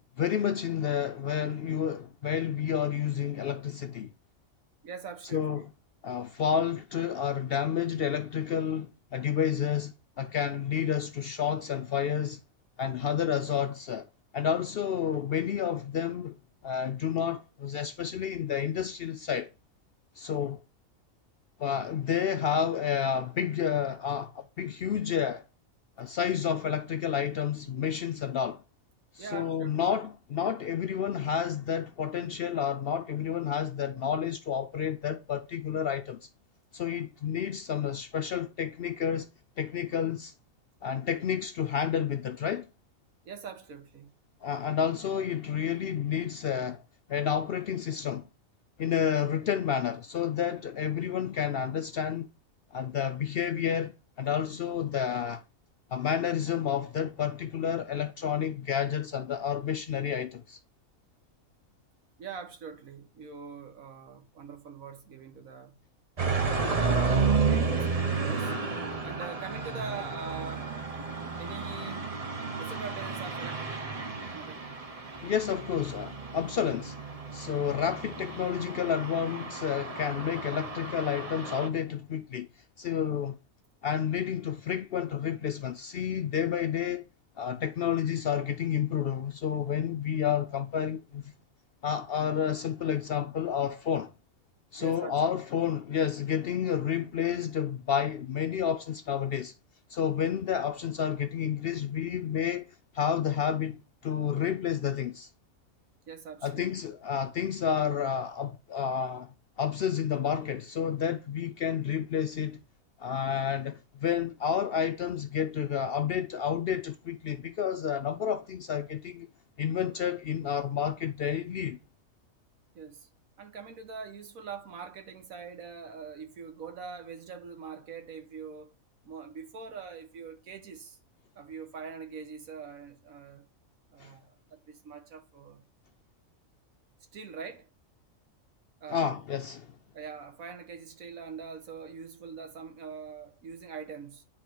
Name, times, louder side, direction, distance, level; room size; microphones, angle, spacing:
voice 1, 0.2-4.1 5.3-5.7 6.0-12.4 12.8-14.1 14.3-16.4 16.6-19.5 20.2-20.6 21.6-25.4 26.0-28.6 29.1-36.2 36.7-39.3 39.6-40.3 40.8-42.7 44.4-46.8 47.1-48.3 48.8-52.3 52.7-55.4 55.9-60.6 75.2-77.0 77.3-82.5 82.8-83.4 83.8-87.0 87.4-91.3 91.8-94.1 94.7-99.5 99.9-102.7 102.9-105.3 106.4-112.6 113.0-119.3 119.6-121.8 134.0-134.1 138.9-139.7, left 8 dB, 65° left, 0.6 m, -30 dB
voice 2, 4.8-5.6 13.0-13.2 29.2-29.7 43.2-44.1 62.2-65.8 66.4-66.8 67.4-68.6 69.0-70.7 71.4-72.1 72.6-73.9 74.3-74.6 94.8-95.1 106.1-107.0 122.7-123.1 123.4-128.7 129.0-131.0 131.3-133.5 133.9-135.6 137.1-137.7 138.8-139.1 139.9-144.2, right 6 dB, 85° right, 1.6 m, -43 dB
sound 1, 66.2-81.7, right 4 dB, 30° right, 0.8 m, -32 dB
9.9 x 3.7 x 4.6 m
omnidirectional pair, 1.4 m